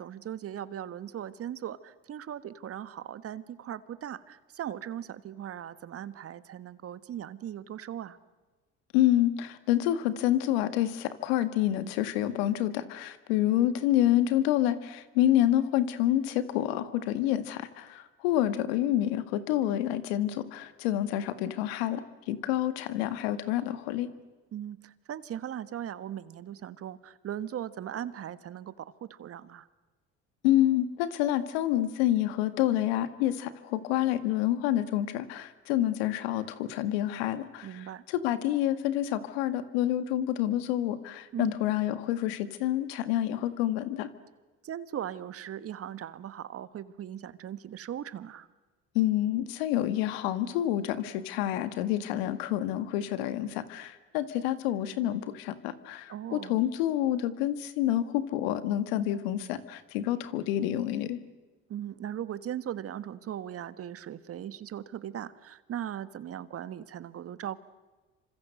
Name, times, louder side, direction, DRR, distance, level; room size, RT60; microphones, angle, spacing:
voice 1, 0.0-8.2 24.5-29.7 37.6-38.0 41.3-41.6 44.6-48.5 56.1-56.6 61.7-67.6, right 10 dB, 50° right, 14 dB, 1.5 m, -39 dB
voice 2, 8.9-22.0 22.3-24.1 30.4-44.1 49.0-61.2, left 12 dB, 90° left, 12 dB, 2.0 m, -28 dB
28.0 x 26.0 x 7.8 m, 1.3 s
supercardioid pair, 85°, 30 cm